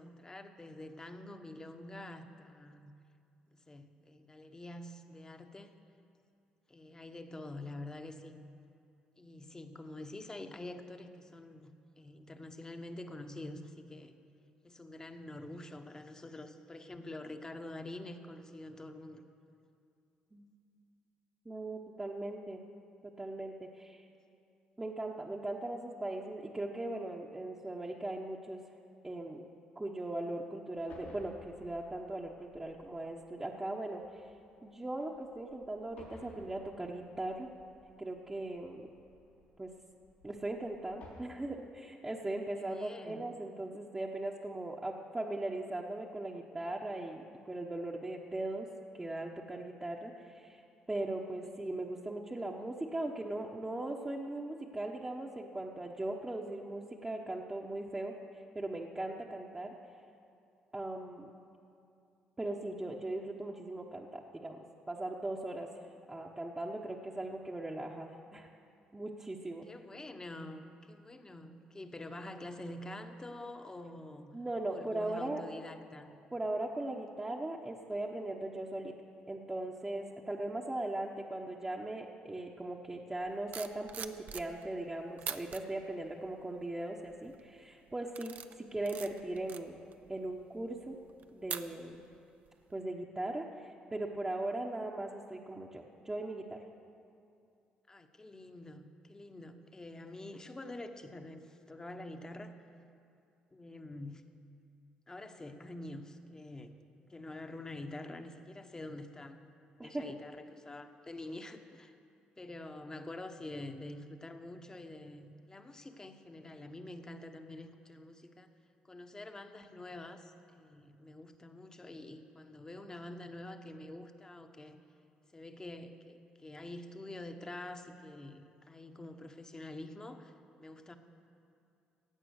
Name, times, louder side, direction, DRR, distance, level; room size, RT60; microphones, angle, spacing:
voice 1, 0.0-2.9 3.5-5.7 6.7-8.4 9.2-14.1 14.6-19.2 42.6-43.3 69.7-74.3 74.7-76.1 97.9-102.5 103.5-104.2 105.1-106.7 107.1-109.4 109.8-111.9 112.4-118.5 118.8-124.8 125.3-130.3 130.6-131.0, left 1 dB, 20° left, 7 dB, 1.1 m, -47 dB
voice 2, 21.4-22.6 23.2-24.0 24.8-28.6 29.0-29.4 29.8-34.2 34.6-37.5 38.0-38.9 39.6-39.7 40.2-48.7 48.9-50.6 50.9-59.7 60.7-61.3 62.4-64.6 64.9-65.7 66.1-68.5 68.9-69.7 74.3-75.4 76.3-78.9 79.3-89.8 90.1-91.0 91.3-92.0 92.7-96.6 109.8-110.1, right 2 dB, 15° right, -2 dB, 1.1 m, -39 dB
sound 1, 30.8-41.2, left 2 dB, 85° left, 3.7 m, -59 dB
sound 2, 83.3-84.8 85.2-85.6 86.2-86.6 87.1-87.4 87.9-92.2 92.5-92.7, right 8 dB, 60° right, 0.7 m, -44 dB
16.5 x 8.7 x 6.5 m, 2.5 s
supercardioid pair, 75°, 3 cm